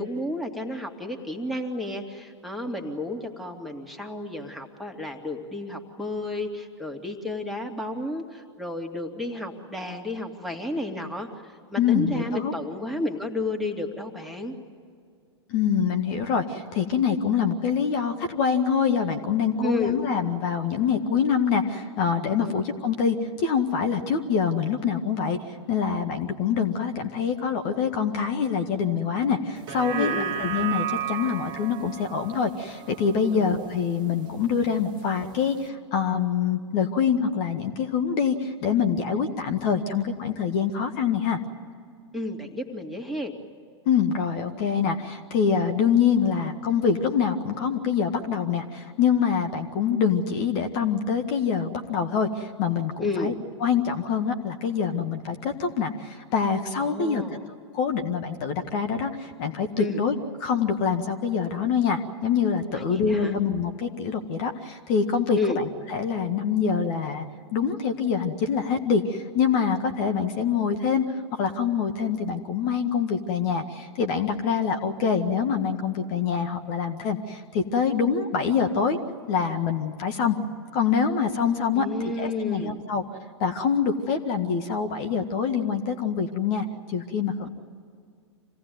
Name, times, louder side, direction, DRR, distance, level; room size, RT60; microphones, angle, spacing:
voice 1, 0.0-14.6 19.6-20.0 22.4-22.6 29.9-30.3 33.3-33.5 42.1-43.4 53.0-53.3 56.8-57.4 59.8-60.0 62.7-63.3 65.3-65.6 81.7-82.8, left 2 dB, ahead, 1 dB, 2.4 m, -32 dB
voice 2, 11.8-12.5 15.5-25.4 25.7-30.1 30.4-41.4 43.8-53.3 53.6-57.2 57.7-60.1 60.4-65.4 65.9-67.2 67.5-79.0 79.3-80.3 80.7-81.8 82.2-83.0 83.4-87.5, left 6 dB, 45° left, 6 dB, 1.7 m, -25 dB
sound 1, 29.6-34.1 34.5-34.6, right 10 dB, 30° right, 1.0 m, -33 dB
26.5 x 17.5 x 9.4 m, 2.2 s
hypercardioid pair, 110°, 15 cm